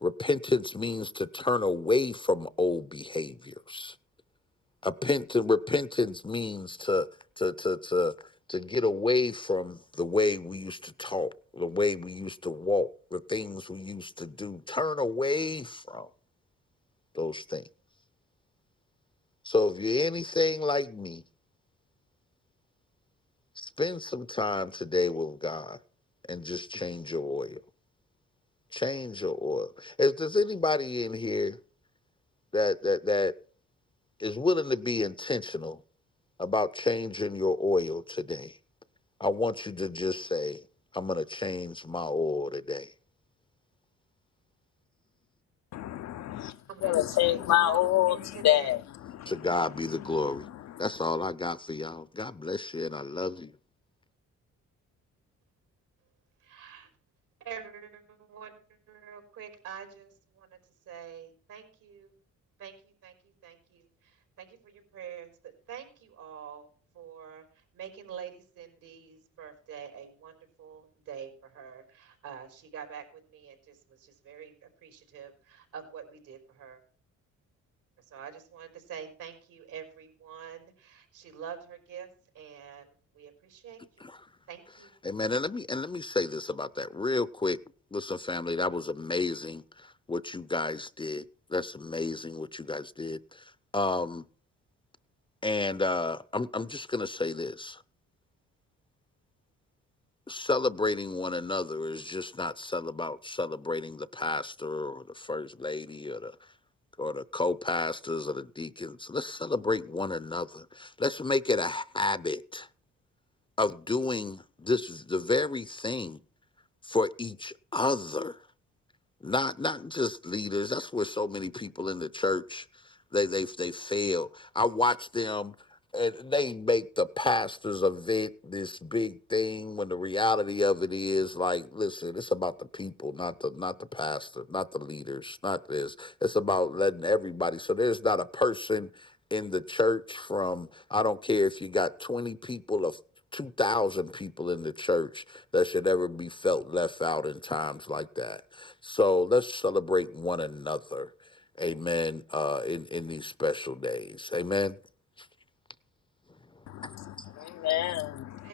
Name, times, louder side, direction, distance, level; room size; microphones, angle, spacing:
voice 1, 0.0-4.0 4.8-7.1 7.4-8.1 8.5-16.1 17.1-17.6 19.4-21.2 23.6-25.8 26.3-27.6 28.7-31.6 32.5-33.3 34.2-35.8 36.4-38.6 39.2-40.6 40.9-42.9 49.3-50.5 50.8-53.5 84.0-84.2 85.0-87.6 87.9-91.2 91.5-93.4 93.7-94.2 95.4-97.8 100.3-106.4 107.0-112.7 113.6-116.2 116.8-118.4 119.2-122.7 123.1-125.5 125.9-143.0 143.3-151.1 151.6-154.8 155.2-155.3 156.8-157.0, left 3 dB, 15° left, 0.6 m, -30 dB
voice 2, 45.7-46.5 46.8-48.8 49.1-49.3 156.7-158.5, left 15 dB, 60° left, 0.6 m, -27 dB
voice 3, 46.7-48.8 56.4-56.9 57.4-60.6 60.8-62.1 62.6-76.8 78.0-82.1 82.3-84.0 84.5-84.9 158.4-158.5, right 8 dB, 85° right, 5.1 m, -46 dB
17.5 x 11.0 x 4.4 m
cardioid pair, 90°, 30 cm